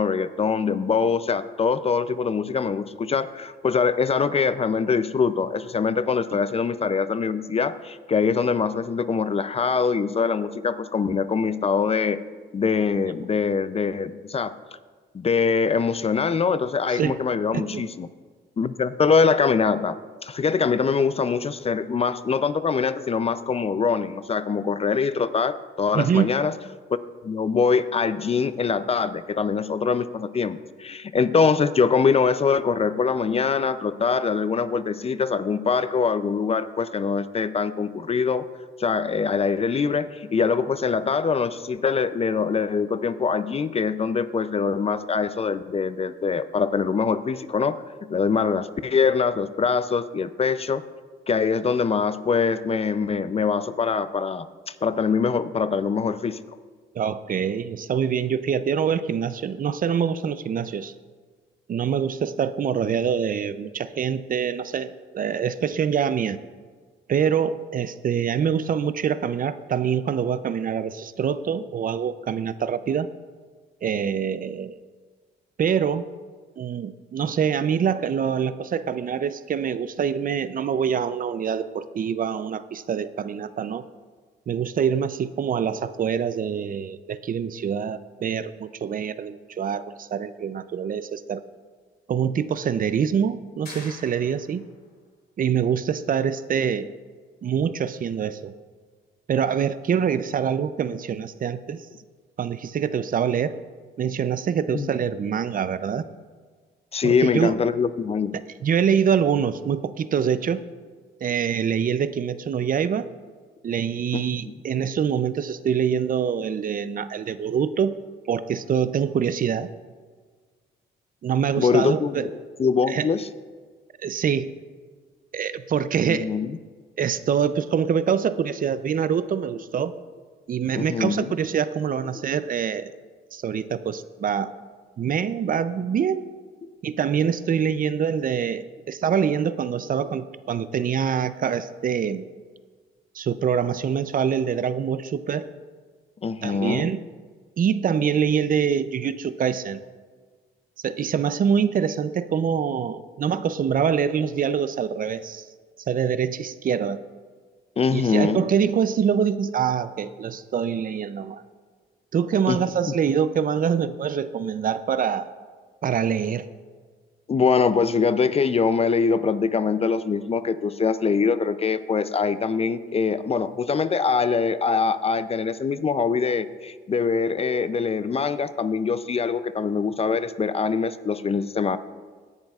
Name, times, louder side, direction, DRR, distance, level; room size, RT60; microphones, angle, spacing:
voice 1, 0.0-12.2 12.5-14.6 15.1-18.1 18.6-26.5 27.2-38.5 38.8-47.8 48.1-50.8 51.3-56.4 104.7-104.9 106.9-108.4 114.1-114.5 121.6-122.3 122.6-123.3 126.1-126.6 130.8-131.3 146.2-146.9 157.8-158.4 162.5-162.6 167.3-181.8, left 5 dB, 30° left, 13 dB, 0.4 m, -23 dB
voice 2, 16.9-17.2 17.5-17.9 25.9-26.4 56.9-60.9 61.7-66.4 67.1-73.1 73.8-74.8 75.6-76.0 76.6-83.8 84.5-91.4 92.1-94.6 95.4-96.9 97.4-98.5 99.3-101.9 102.4-103.6 104.0-106.0 107.0-107.5 108.6-110.6 111.2-113.1 113.6-118.0 118.3-119.7 121.2-122.3 122.9-123.1 124.0-124.5 125.3-126.3 127.0-129.9 130.5-132.9 133.3-134.5 135.0-136.2 136.8-142.2 143.1-145.5 146.4-147.0 147.6-149.8 150.8-155.5 155.9-157.0 157.9-161.4 162.1-165.3 165.8-166.5, right 7 dB, 45° right, 14 dB, 0.5 m, -25 dB
sound 1, 93.7-94.7, left 3 dB, 50° left, 2.5 m, -43 dB
17.0 x 10.5 x 2.4 m, 1.5 s
cardioid pair, 90°, 20 cm